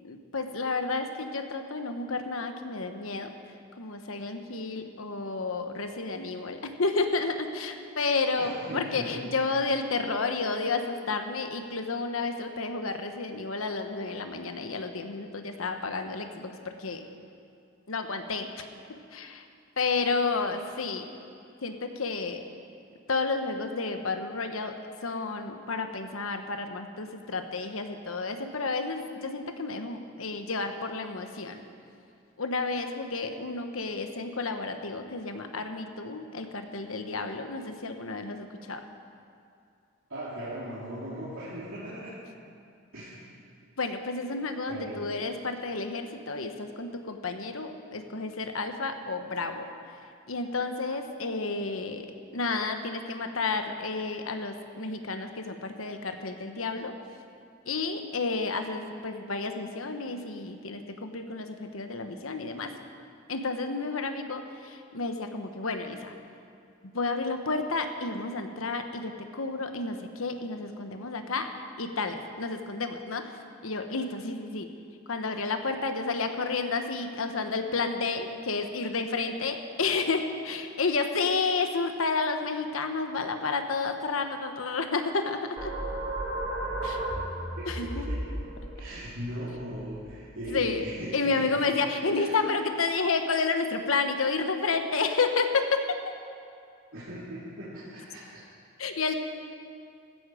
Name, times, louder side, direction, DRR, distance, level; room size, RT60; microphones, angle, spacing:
voice 1, 0.0-3.3 3.8-17.1 17.9-19.4 19.8-21.1 21.6-22.4 23.1-31.6 32.4-38.8 43.8-49.7 50.3-56.9 57.7-62.7 63.3-66.1 66.9-71.5 71.8-73.3 73.6-74.7 75.1-85.7 86.8-87.0 87.7-88.1 90.5-90.8 91.1-96.0 98.8-99.1, left 4 dB, 85° left, 6 dB, 1.1 m, -31 dB
voice 2, 8.4-9.1 40.1-42.2 42.9-43.1 44.7-45.0 87.6-88.2 88.8-91.6 92.1-92.3 96.9-98.4, equal, 75° right, -11 dB, 3.5 m, -38 dB
sound 1, 85.6-90.8, right 1 dB, 10° right, 3.1 m, -35 dB
15.5 x 14.0 x 5.0 m, 2.4 s
head